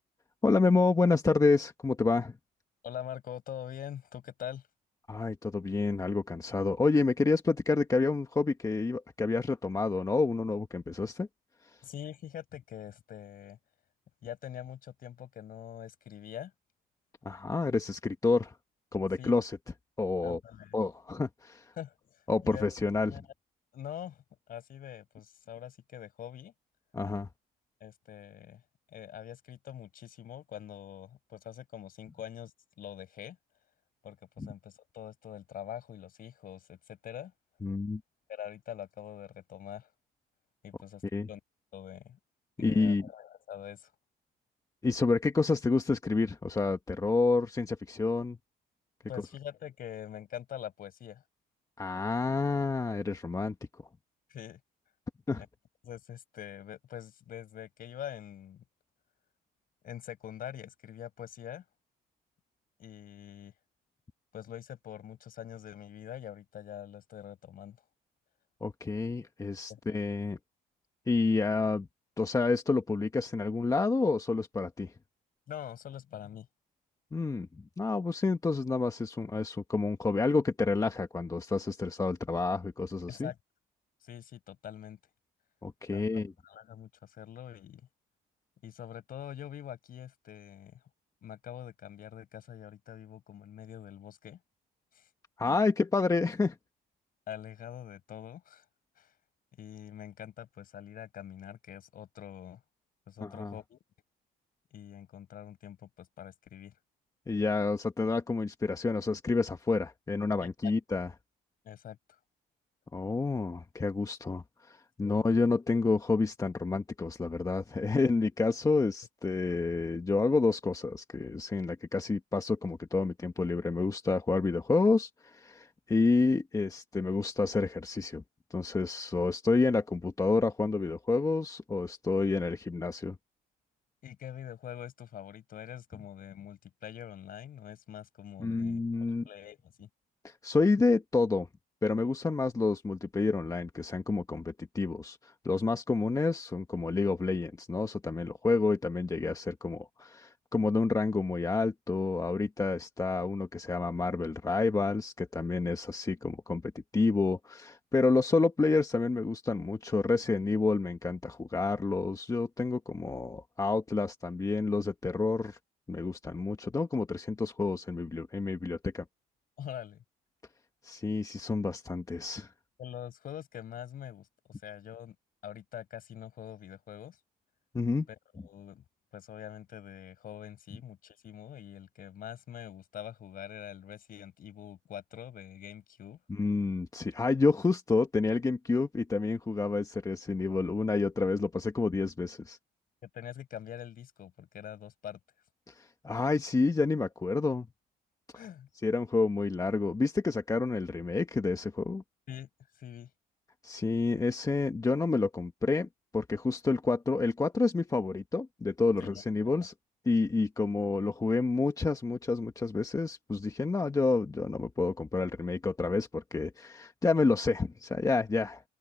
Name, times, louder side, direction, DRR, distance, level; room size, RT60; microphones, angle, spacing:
voice 1, 0.4-2.3 5.1-11.3 17.2-18.5 18.9-19.6 20.0-20.4 20.7-21.6 22.3-23.2 26.9-27.3 34.4-34.5 37.6-38.0 41.1-41.3 42.6-43.1 44.8-48.4 51.8-53.5 55.3-55.4 68.6-70.4 71.1-71.9 72.2-74.9 77.1-83.3 85.6-86.3 95.4-96.5 103.2-103.5 107.3-111.1 112.9-128.2 128.5-133.2 138.4-139.3 140.2-141.5 141.8-156.6 156.9-165.6 165.9-169.0 170.8-172.5 177.7-178.1 186.3-192.6 195.7-197.7 198.8-202.0 203.6-209.7 210.0-218.6, left 3 dB, 20° left, 1.6 m, -29 dB
voice 2, 2.8-4.6 11.8-13.6 14.2-16.5 19.2-19.3 20.2-20.8 21.8-22.6 23.1-23.2 23.7-26.5 27.8-28.6 28.9-33.4 34.0-37.3 38.3-39.9 40.6-41.0 41.3-41.4 41.7-42.2 42.6-43.9 49.1-51.2 54.3-54.6 55.8-58.6 59.8-61.6 62.8-63.5 64.3-67.8 69.7-69.8 75.5-76.5 83.1-83.4 84.0-85.0 85.9-87.9 88.6-90.8 91.2-94.4 94.9-95.1 95.5-95.6 97.3-98.6 99.0-99.1 99.6-102.6 103.1-103.8 104.7-106.7 111.6-112.2 115.0-115.3 134.0-138.8 139.2-139.9 169.6-170.0 172.8-175.2 175.4-177.2 178.1-178.8 179.1-186.2 193.0-195.2 198.3-198.7 202.3-202.5 202.8-203.1 209.0-209.2, left 10 dB, 55° left, 7.4 m, -44 dB
open air
cardioid pair, 110°, 17 cm